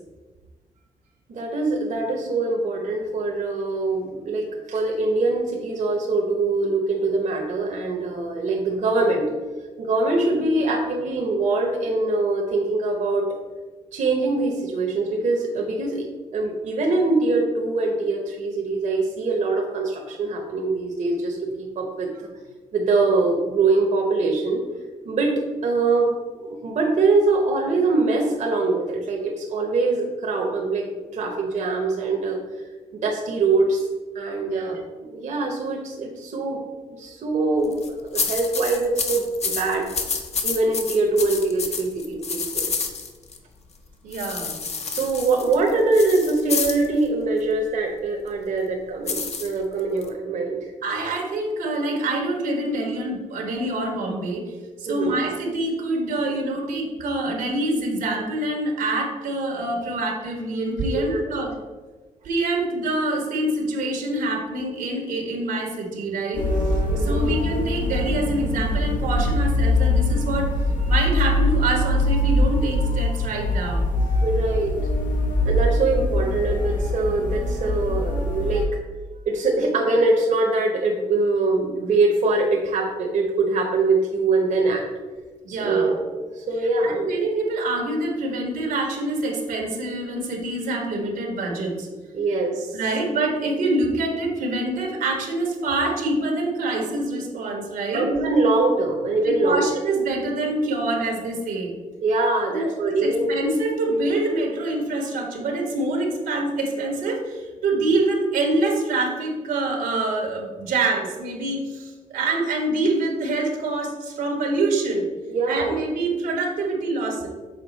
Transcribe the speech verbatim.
That is that is so important for uh, like for the Indian cities also to look into the matter, and uh, like the government government should be actively involved in uh, thinking about changing these situations, because uh, because um, even in tier two and tier three cities I see a lot of construction happening these days just to keep up with with the growing population. But uh, but there is a, always a mess along with it, like it's always crowd, uh, like traffic jams and uh, dusty roads, and uh, yeah, so it's it's so so health wise it's so bad even in tier two and tier three cities these days. Yeah, so what, what are the sustainability measures that uh, are there that come in, uh, come in your mind? I, I think uh, like I don't live in Delhi or, or Delhi or Bombay, so my Mm-hmm. city could uh, you know take uh, Delhi's example and act uh, uh, proactively and preempt Mm-hmm. the preempt the same situation happening in in in my city, right? So we can take Delhi as an example and caution ourselves that this is what might happen to us also if we don't take steps right now. Right, and that's so important, and that's uh, that's uh, like it's again, it's not that it uh, wait for it happen. It could happen with you and then act. Yeah. So so And yeah, many people argue that preventive action is expensive and cities have limited budgets, yes. right? But if you look at it, preventive action is far cheaper than crisis response, And right? even long term, and even long Precaution term. is better than cure, as they say. Yeah, that's what It's even. expensive to build metro infrastructure, but it's more expans- expensive to deal with endless traffic uh, uh, jams, maybe, and, and deal with health costs from pollution, and Yeah. maybe productivity losses.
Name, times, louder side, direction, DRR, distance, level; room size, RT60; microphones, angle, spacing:
voice 1, 1.3-9.3 9.8-13.3 13.9-16.1 16.3-22.1 22.7-24.6 25.0-26.1 26.4-30.9 31.1-32.4 33.0-33.9 34.1-36.6 36.9-39.9 40.4-42.7 44.9-50.7 54.9-55.1 60.9-61.4 66.9-67.3 74.2-74.7 75.4-78.7 79.3-84.9 85.5-87.1 92.1-92.8 97.9-99.7 102.0-103.3 115.3-115.8, right 3 dB, 60° right, 1 dB, 0.9 m, -23 dB
voice 2, 34.4-34.8 44.0-44.6 50.8-54.5 54.8-61.5 62.2-66.4 67.0-70.5 70.9-73.8 85.4-85.9 86.8-91.9 92.7-98.1 99.2-101.7 102.5-115.1 115.5-117.3, right 2 dB, 90° right, 1 dB, 1.4 m, -25 dB
sound 1, 37.6-37.9 38.1-43.4 44.1-46.9 49.1-50.1, left 5 dB, 50° left, 0.8 m, -28 dB
sound 2, 66.3-78.7, left 1 dB, 75° left, 1.5 m, -23 dB
6.7 x 4.0 x 4.0 m, 1.3 s
cardioid pair, 85°, 14 cm